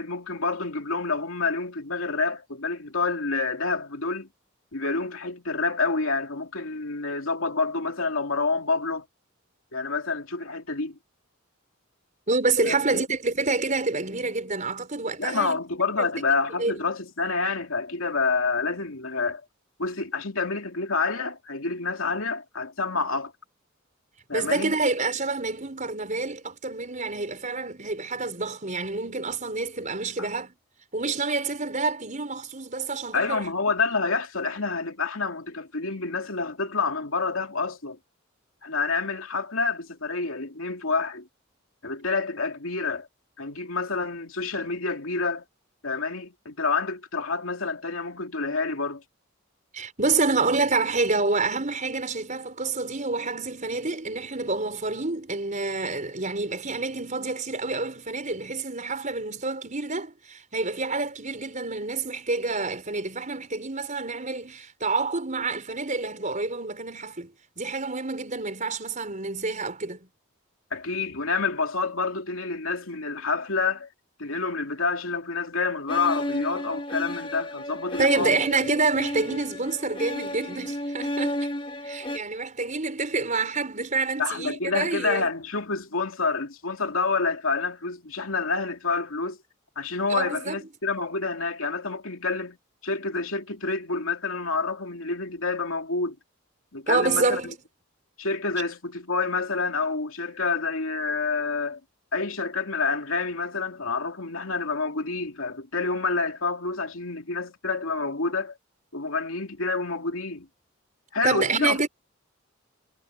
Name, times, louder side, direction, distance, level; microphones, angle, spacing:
voice 1, 0.0-4.3 4.7-9.1 9.7-11.0 12.6-13.0 15.2-19.4 19.8-23.3 24.3-24.7 30.2-30.3 33.1-38.0 38.6-41.3 41.8-43.1 43.4-45.4 45.8-49.0 70.7-73.9 74.2-78.4 84.2-89.4 89.8-92.6 92.8-96.2 96.7-97.4 98.2-101.8 102.1-108.6 108.9-110.5 111.1-111.8, left 4 dB, 85° left, 2.7 m, -28 dB
voice 2, 12.3-15.6 16.0-16.1 16.6-16.8 24.3-30.5 30.9-33.5 49.7-70.1 78.0-81.5 81.8-85.3 90.1-90.6 96.9-97.6 111.2-111.9, right 3 dB, 40° right, 5.2 m, -28 dB
sound 1, 75.9-82.2, left 1 dB, 25° left, 1.3 m, -33 dB
head